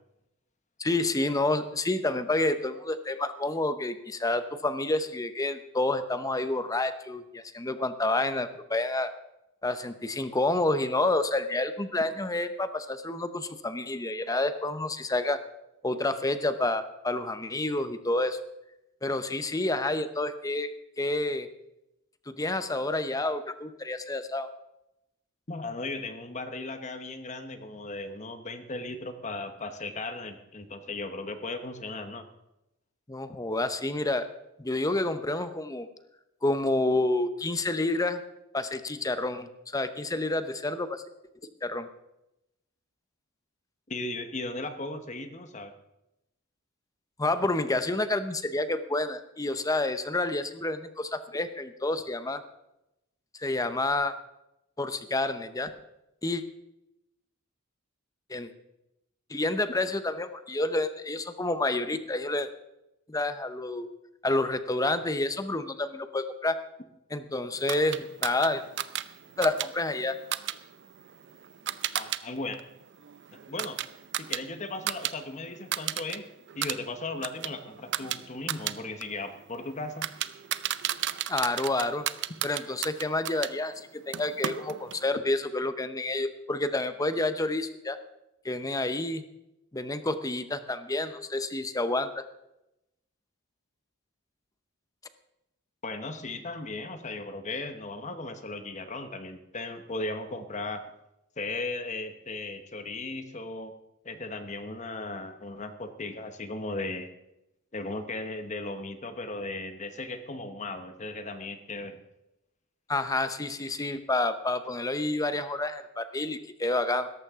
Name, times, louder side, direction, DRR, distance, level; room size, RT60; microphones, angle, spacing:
voice 1, 0.8-9.1 9.6-15.4 15.8-18.4 19.0-20.7 21.0-21.5 22.3-24.5 33.1-34.3 34.6-35.9 36.4-38.2 38.5-41.0 41.6-41.9 47.2-52.4 53.4-54.1 54.8-55.7 56.2-56.4 58.3-58.5 59.3-62.5 63.1-63.9 64.2-66.6 67.1-68.6 69.4-70.1 81.3-82.0 82.4-88.0 88.4-89.2 89.7-92.2 112.9-117.1, left 2 dB, 15° left, 11 dB, 0.8 m, -29 dB
voice 2, 25.5-32.2 43.9-45.7 71.9-72.6 73.3-73.8 74.1-76.3 76.5-80.1 95.8-100.8 101.4-103.7 104.0-107.1 107.7-112.0, left 2 dB, 35° left, 8 dB, 1.1 m, -36 dB
sound 1, 67.7-72.2 72.5-75.1 75.4-76.2 76.5-83.5 84.1-85.0, right 11 dB, 55° right, 0.5 m, -34 dB
17.0 x 14.0 x 3.7 m, 0.88 s
head